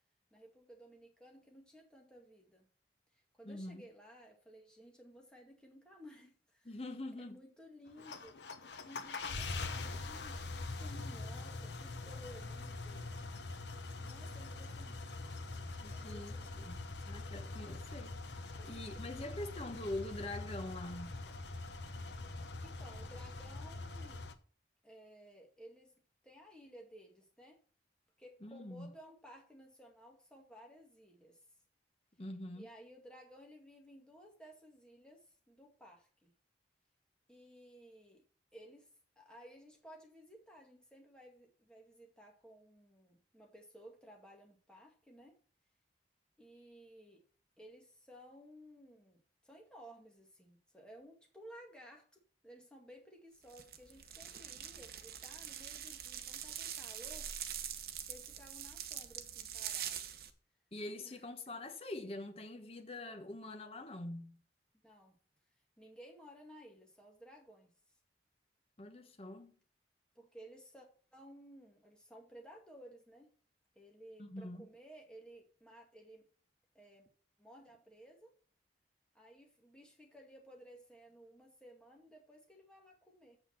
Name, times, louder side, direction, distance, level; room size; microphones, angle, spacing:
voice 1, 0.3-2.7 3.1-6.7 7.2-8.5 8.8-13.5 14.0-15.4 15.9-16.6 18.5-18.9 19.2-19.4 22.6-24.3 24.8-25.9 26.2-27.6 28.2-31.4 32.5-36.3 37.3-38.2 38.5-38.9 39.2-45.4 46.4-47.2 47.6-57.4 58.1-60.0 61.0-61.3 64.8-65.2 65.8-67.7 70.2-70.9 71.1-73.3 73.8-76.3 76.7-77.1 77.4-78.3 79.1-83.4, equal, 5° left, 2.1 m, -57 dB
voice 2, 3.4-3.8 6.7-7.4 15.8-21.2 28.4-28.9 32.2-32.7 60.7-64.4 68.8-69.6 74.2-74.7, left 1 dB, 30° left, 1.0 m, -44 dB
sound 1, 7.9-24.3, left 3 dB, 75° left, 0.9 m, -44 dB
sound 2, 53.5-60.3, right 9 dB, 55° right, 0.9 m, -44 dB
7.9 x 6.0 x 5.8 m
head